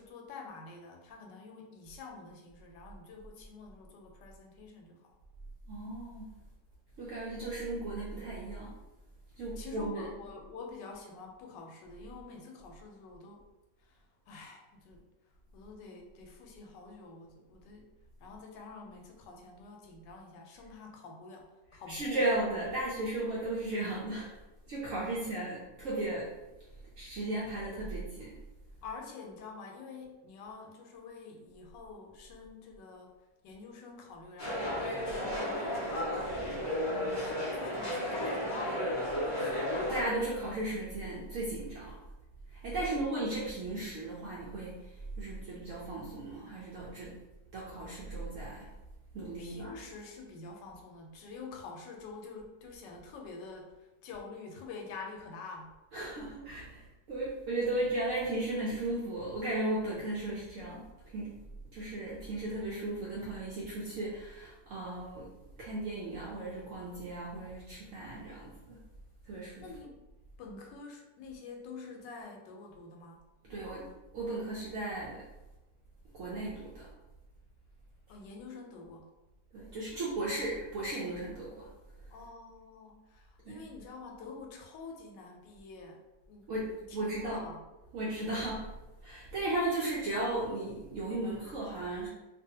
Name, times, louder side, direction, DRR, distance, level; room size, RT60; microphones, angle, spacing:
voice 1, 0.0-5.1 9.6-13.4 13.8-15.0 15.5-17.9 18.2-22.2 25.1-25.3 28.8-33.1 33.4-36.1 37.1-38.9 39.4-39.8 42.7-43.4 49.4-55.8 69.6-70.0 70.4-73.2 78.1-79.1 82.1-86.0 86.3-87.6, left 4 dB, 85° left, 2 dB, 1.2 m, -47 dB
voice 2, 5.7-6.2 7.0-8.7 9.4-10.1 21.9-24.4 24.7-26.3 27.0-28.4 36.9-37.2 39.9-42.0 42.5-47.1 47.5-48.7 49.1-49.7 55.9-61.3 61.7-65.3 65.6-68.8 69.3-69.7 73.4-75.2 76.1-76.9 79.5-81.7 83.4-83.6 86.5-87.4 87.9-88.7 89.0-92.1, right 2 dB, 75° right, -5 dB, 0.7 m, -36 dB
sound 1, 34.4-40.0, equal, 30° left, 0.6 m, -33 dB
2.6 x 2.6 x 2.7 m, 1.0 s
omnidirectional pair, 1.8 m